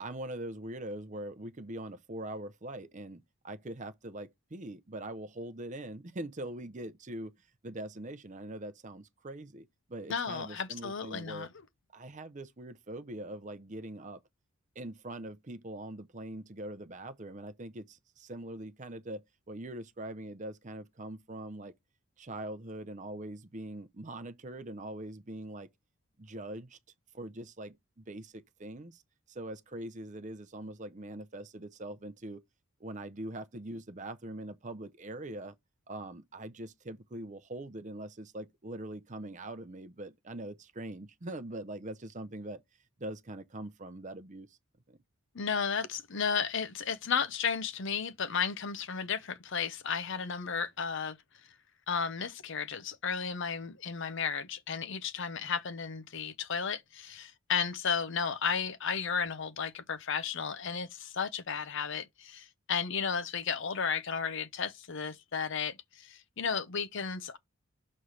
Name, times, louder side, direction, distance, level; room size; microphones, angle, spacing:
voice 1, 0.0-7.3 7.6-11.5 11.9-14.2 14.8-21.7 22.2-25.7 26.2-26.8 27.1-29.0 29.3-32.4 32.8-35.5 35.9-42.6 43.0-44.6 44.9-45.0, right 1 dB, 35° right, 0.7 m, -42 dB
voice 2, 10.1-11.5 45.3-51.2 51.9-67.4, left 6 dB, 55° left, 0.6 m, -33 dB
6.4 x 3.2 x 5.6 m
head